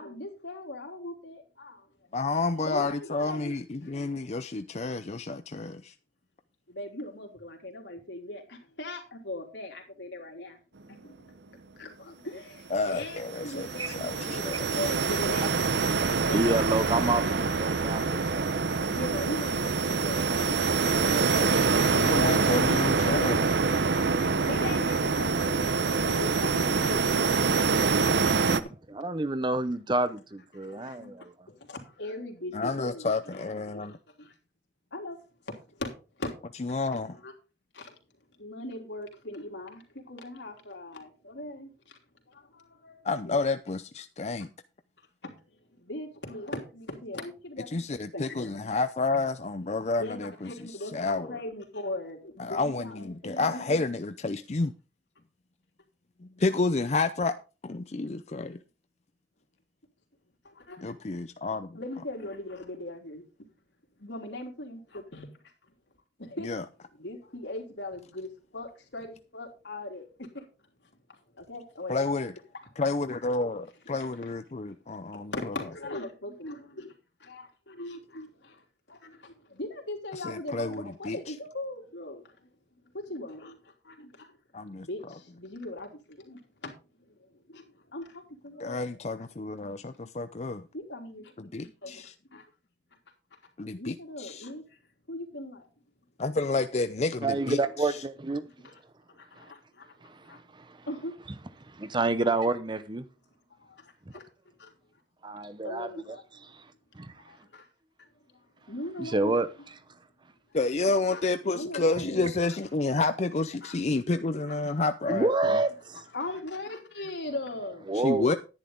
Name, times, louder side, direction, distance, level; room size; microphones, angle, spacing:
voice 1, 0.0-1.9 2.6-4.2 6.7-10.6 10.9-15.6 15.8-16.9 18.8-22.9 24.5-27.3 28.6-28.7 30.6-31.1 31.5-34.3 34.9-35.2 35.4-35.9 36.2-36.4 36.7-37.3 37.7-38.0 38.4-42.0 42.3-43.0 45.2-47.8 48.1-48.7 50.0-53.8 60.4-60.8 61.7-63.2 64.0-65.3 66.2-66.5 66.9-70.5 71.4-72.2 73.9-74.8 75.1-76.9 77.2-82.5 82.9-84.4 84.8-89.0 90.7-91.3 91.6-92.4 93.8-94.6 95.1-95.7 97.6-97.7 98.6-98.8 99.1-100.4 100.8-101.1 103.5-104.2 104.6-104.7 105.6-106.4 107.1-107.7 108.3-109.4 111.1-112.6 113.6-114.0 114.3-114.6 115.1-115.2 116.1-117.9, left 1 dB, 90° left, 3.2 m, -40 dB
voice 2, 2.1-5.9 12.7-13.7 14.0-14.7 22.0-23.5 32.5-33.9 36.6-37.2 43.0-44.5 47.7-50.5 50.9-51.4 52.4-54.7 56.2-57.3 57.6-58.6 60.8-61.8 66.4-66.6 71.9-72.3 72.8-75.3 80.2-81.2 84.5-84.9 88.6-90.6 91.4-92.1 93.6-94.5 96.2-97.6 110.5-115.6 118.0-118.4, left 3 dB, 40° left, 0.5 m, -30 dB
sound 1, 12.9-28.6, right 4 dB, 75° right, 0.7 m, -25 dB
voice 3, 16.3-18.6 28.9-31.3 97.2-98.7 99.4-99.5 100.0-100.9 101.6-103.0 105.2-107.1 109.0-109.5 115.1-116.1 117.9-118.4, right 2 dB, 25° right, 0.7 m, -29 dB
10.5 x 10.5 x 3.8 m
head